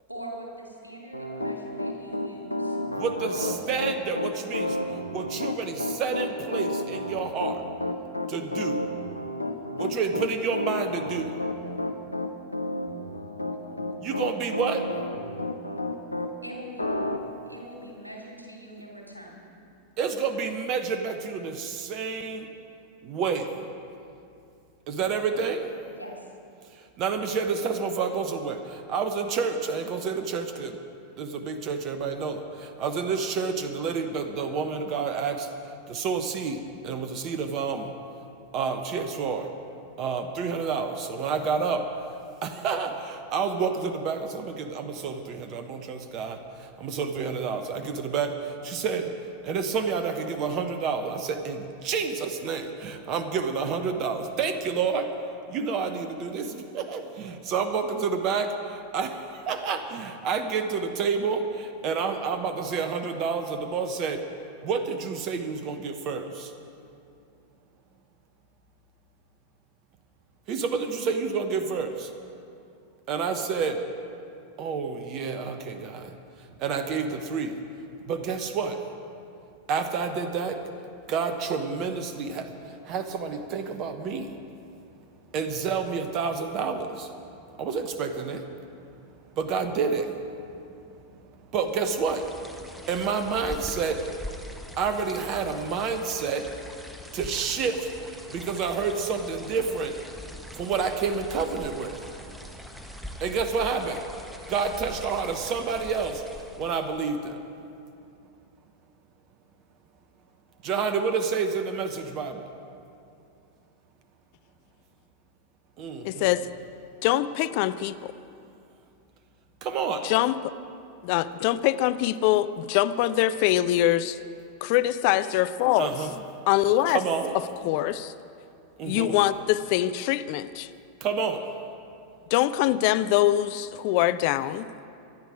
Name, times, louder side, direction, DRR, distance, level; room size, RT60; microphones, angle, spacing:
voice 1, 0.1-2.8 3.2-3.5 16.4-17.0 17.5-19.4 25.9-26.3, right 1 dB, 85° right, -1 dB, 2.7 m, -42 dB
Piano, 1.1-16.3 16.8-17.2, left 1 dB, 85° left, 0.8 m, -31 dB
voice 2, 3.0-7.6 8.3-8.8 9.8-11.3 14.0-14.9 20.0-22.5 23.0-23.7 24.9-25.7 26.7-30.8 31.1-35.5 35.9-37.9 38.5-39.5 40.0-41.9 42.4-49.1 49.4-55.1 55.5-64.2 64.6-66.5 70.5-72.1 73.1-73.8 74.6-76.1 76.6-77.6 78.0-78.8 79.7-80.6 81.1-84.4 85.3-87.1 87.6-88.5 89.3-90.2 91.5-92.3 92.9-94.0 94.8-96.5 97.1-97.9 98.3-100.0 100.6-102.0 103.2-104.0 104.5-106.2 106.6-107.4 110.6-112.4 115.8-116.3 119.6-120.1 125.8-126.1 126.9-127.3 128.8-129.2 131.0-131.4, right 5 dB, 40° right, 8 dB, 1.0 m, -29 dB
sound 1, 91.6-107.0, left 1 dB, 5° right, 1.2 m, -43 dB
voice 3, 116.0-116.5 117.0-118.1 120.0-120.4 121.0-124.2 124.6-125.9 126.5-127.0 127.6-128.1 128.8-130.7 132.3-134.7, left 14 dB, 45° left, 14 dB, 0.5 m, -23 dB
24.0 x 10.0 x 5.0 m, 2.6 s
figure-of-eight pair, 90°, 0 cm